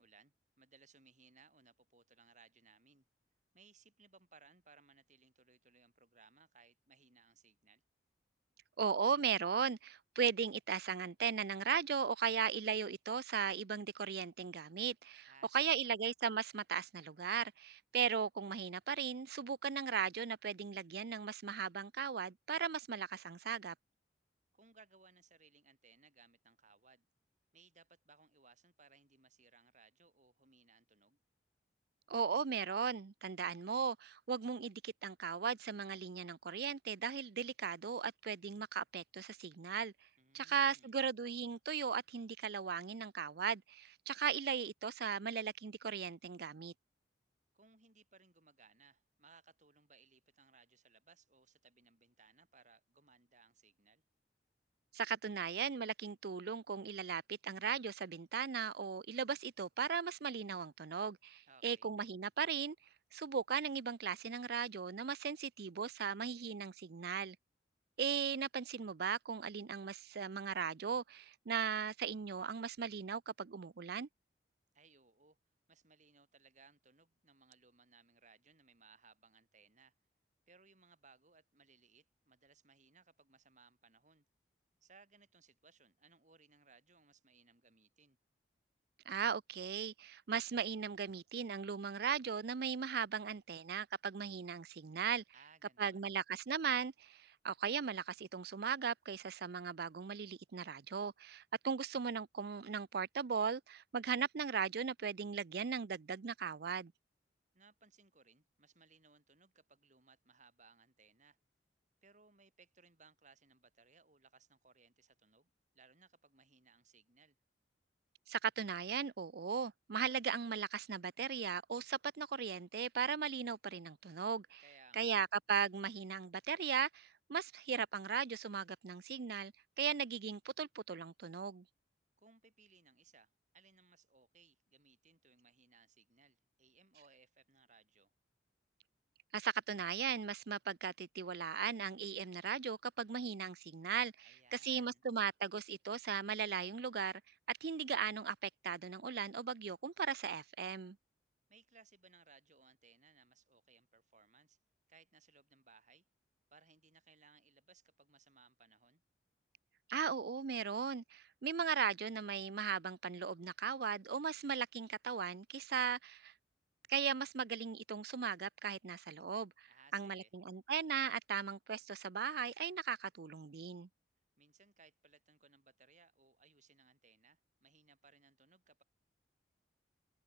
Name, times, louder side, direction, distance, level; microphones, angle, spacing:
voice 1, 0.0-3.0 3.5-7.8 15.3-15.8 24.5-27.1 27.5-31.2 40.2-40.9 47.5-54.0 61.5-61.9 74.7-75.4 75.7-79.9 80.5-84.2 84.8-88.2 95.3-96.1 107.5-111.4 112.0-117.3 124.6-125.1 132.2-138.1 144.2-145.0 151.5-154.6 154.9-156.0 156.5-159.0 169.7-170.3 174.4-178.8, right 4 dB, 45° right, 6.3 m, -65 dB
voice 2, 8.8-23.7 32.1-39.9 40.3-46.7 54.9-62.8 63.1-67.4 68.0-74.1 89.1-95.2 95.8-106.9 118.3-124.6 124.9-129.5 129.8-131.6 139.3-144.1 144.5-147.2 147.5-151.0 159.9-166.3 166.9-169.7 169.9-173.9, right 7 dB, 60° right, 0.5 m, -37 dB
head